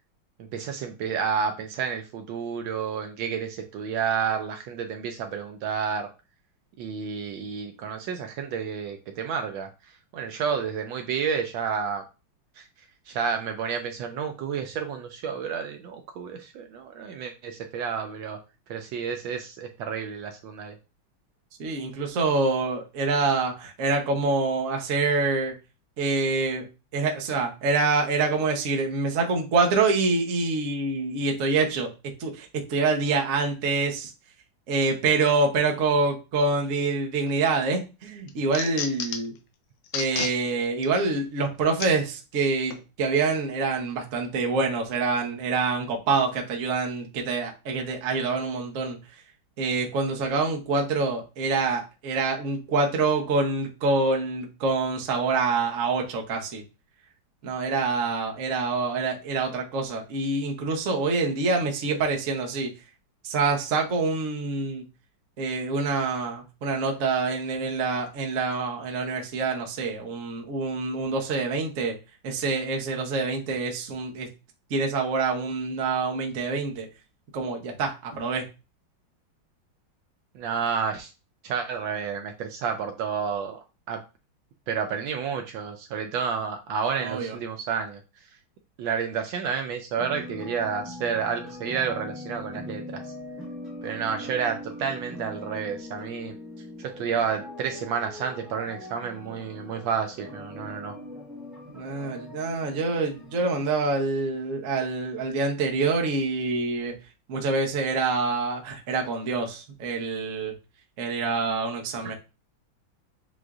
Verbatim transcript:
Empezás empe- a pensar en el futuro, en qué querés estudiar, la gente te empieza a preguntar y, y conoces a gente que, que te marca. Bueno, yo desde muy pibe ya, ya me ponía a pensar, no, ¿qué voy a hacer cuando sea grande? No, ¿qué voy a hacer? No, no, y me desesperaba, pero, pero sí, es, es, es terrible la secundaria. Sí, incluso era, era como hacer, eh, era, o sea, era, era como decir, me saco un cuatro y, y, y estoy hecho. Estu, estoy al día antes, eh, pero, pero con, con di- dignidad, ¿eh? Igual, eh, igual los profes que, que habían eran bastante buenos, eran, eran copados, que te ayudan, que te, que te ayudaban un montón. Eh, cuando sacaba un cuatro era, era un cuatro con, con, con sabor a, a ocho casi. No, era, era, era, era otra cosa. Y incluso hoy en día me sigue pareciendo así. Sa- saco un, eh, una, una nota en, en la, en la, en la universidad, no sé, un, un, un doce de veinte. Ese, ese doce de veinte es un, es- tiene sabor a un, a un veinte de veinte. Como, ya está, aprobé. No, ya re- me estresaba por todo. Ap- pero aprendí mucho, sobre todo ahora en los Obvio. últimos años. La orientación también me hizo ver que quería hacer al- seguir algo relacionado con las letras. Pero no, yo era totalmente al revés. A mí, yo estudiaba tres semanas antes para un examen muy, muy fácil. No, no, no, no. No, no, yo, yo lo mandaba al, al, al día anterior y muchas veces era, era con Dios el, el ir a un examen.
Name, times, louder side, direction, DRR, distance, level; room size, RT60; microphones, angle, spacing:
voice 1, 0.4-6.1 6.8-9.7 10.1-12.0 12.6-12.7 13.1-18.4 18.7-20.7 80.3-81.1 81.4-83.6 83.9-84.0 84.7-88.0 88.8-93.0 93.8-96.3 97.0-100.9, right 6 dB, 75° right, 5 dB, 1.2 m, -30 dB
voice 2, 21.6-25.5 26.0-26.7 26.9-34.1 34.7-39.3 39.9-49.0 49.6-56.6 57.4-62.7 63.2-64.8 65.4-72.0 72.2-74.3 74.7-76.9 77.3-78.5 87.0-87.4 94.2-94.3 101.7-106.9 107.3-110.5 111.0-112.1, right 3 dB, 55° right, 2 dB, 1.0 m, -26 dB
sound 1, 37.3-37.7 38.1-39.4 39.8-40.4 40.8-40.9 41.8-41.9 42.7-42.8, left 8 dB, 80° left, 1.3 m, -32 dB
sound 2, 90.0-103.7, left 1 dB, ahead, 0.4 m, -41 dB
7.5 x 2.5 x 2.3 m, 0.29 s
omnidirectional pair, 2.3 m